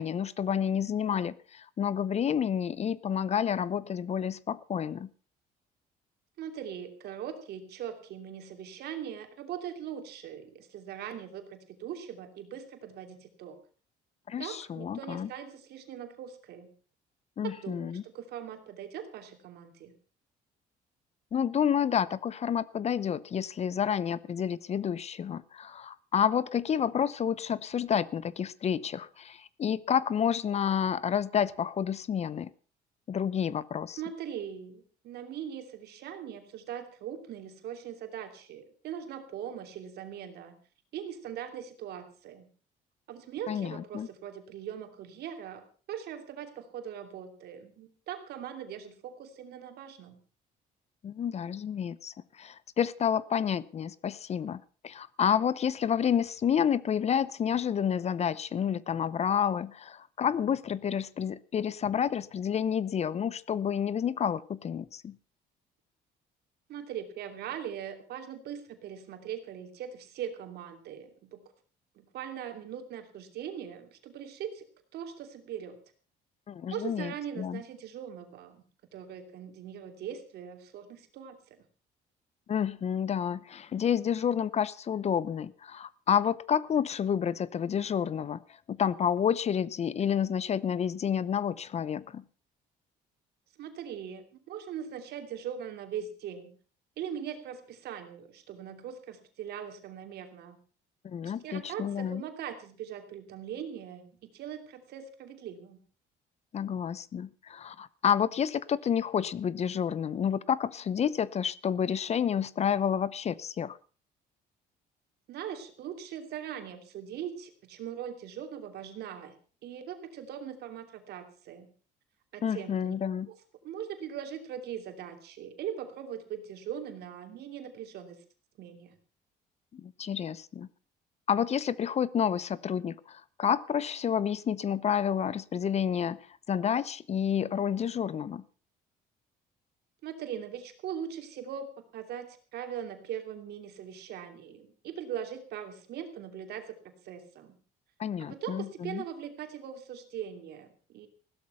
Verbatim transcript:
ну, чтобы они не занимали много времени и помогали работать более спокойно. Смотри, короткие, четкие мини-совещания работают лучше, если заранее выбрать ведущего и быстро подводить итог. Так Хорошо, никто не ага. останется с лишней нагрузкой. Как думаешь, Мгм. такой формат подойдет вашей команде? Ну, думаю, да, такой формат подойдет, если заранее определить ведущего. А вот какие вопросы лучше обсуждать на таких встречах? И как можно раздать по ходу смены другие вопросы? Смотри, на мини-совещании обсуждают крупные или срочные задачи, где нужна помощь или замена, и нестандартные ситуации. А вот мелкие Понятно. вопросы вроде приема курьера проще раздавать по ходу работы. Так команда держит фокус именно на важном. Ну да, разумеется. Теперь стало понятнее, спасибо. А вот если во время смены появляются неожиданные задачи, ну или там авралы, как быстро перераспре- пересобрать распределение дел, ну, чтобы не возникало путаницы? Смотри, при Аврале важно быстро пересмотреть приоритеты всей команды. Бук- Буквально минутное обсуждение, чтобы решить, кто что соберет. М, Можно Разумеется, заранее да. назначить дежурного, который координирует действия в сложных ситуациях. Мгм, да. Идея с дежурным кажется удобной. А вот как лучше выбрать этого дежурного? Ну, там по очереди или назначать на весь день одного человека? Смотри, можно назначать дежурного на весь день или менять по расписанию, чтобы нагрузка распределялась равномерно. М, Все Отлично, ротация да, помогает избежать переутомления и делает процесс справедливым. согласна. А вот если кто-то не хочет быть дежурным, ну вот как обсудить это, чтобы решение устраивало вообще всех? Знаешь, лучше заранее обсудить, почему роль дежурного важна, и выбрать удобный формат ротации. А тем, кто Мгм, не да. готов, можно предложить другие задачи или попробовать быть дежурным на менее напряженной с- смене. Интересно. А вот если приходит новый сотрудник, как проще всего объяснить ему правила распределения задач и роль дежурного? Смотри, новичку лучше всего показать правила на первом мини-совещании и предложить пару смен понаблюдать за процессом. А потом Понятно. постепенно Мгм. вовлекать его в обсуждение. И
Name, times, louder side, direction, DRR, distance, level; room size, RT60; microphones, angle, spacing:
voice 1, 0.0-5.1 14.3-15.3 17.4-18.0 21.3-32.5 33.1-34.0 43.5-44.1 51.0-65.2 76.5-77.6 82.5-88.4 88.7-92.2 101.0-102.2 106.5-113.8 122.4-123.3 129.7-130.7 131.3-136.2 136.5-138.4 148.0-149.0, left 8 dB, 40° left, 20 dB, 0.7 m, -29 dB
voice 2, 6.4-13.6 14.4-16.7 17.4-19.9 34.0-40.6 40.9-42.4 43.1-50.2 66.7-71.5 72.0-74.7 74.9-75.8 76.7-78.6 78.9-81.6 93.6-96.5 97.0-100.6 101.4-105.8 115.3-119.3 119.6-121.7 122.3-122.9 123.3-123.4 123.6-128.2 128.6-129.0 140.0-147.6 148.2-151.1, right 9 dB, 70° right, 6 dB, 3.0 m, -40 dB
16.0 x 12.5 x 5.6 m, 0.39 s
cardioid pair, 110°, 17 cm